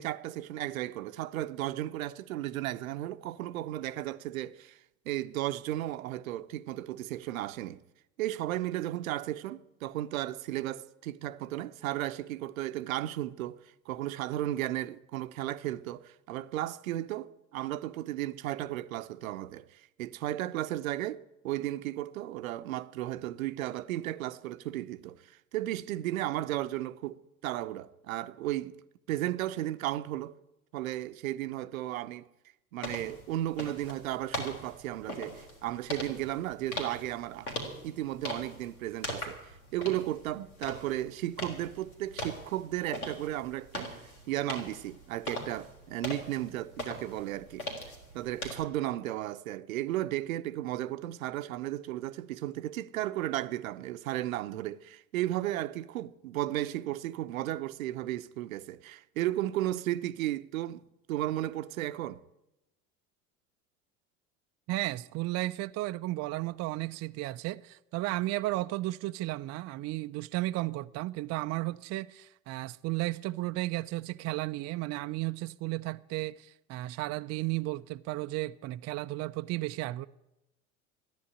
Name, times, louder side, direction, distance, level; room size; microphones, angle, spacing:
voice 1, 0.0-4.8 5.1-7.8 8.2-13.6 13.9-28.8 29.1-30.3 30.7-32.3 32.7-37.5 37.8-44.0 44.3-47.7 48.1-62.2, right 14 dB, 70° right, 0.8 m, -34 dB
sound 1, 32.8-48.6, left 1 dB, 85° left, 3.9 m, -41 dB
voice 2, 64.7-80.1, right 18 dB, 40° right, 0.5 m, -34 dB
13.5 x 10.5 x 9.7 m
hypercardioid pair, 75°, 42 cm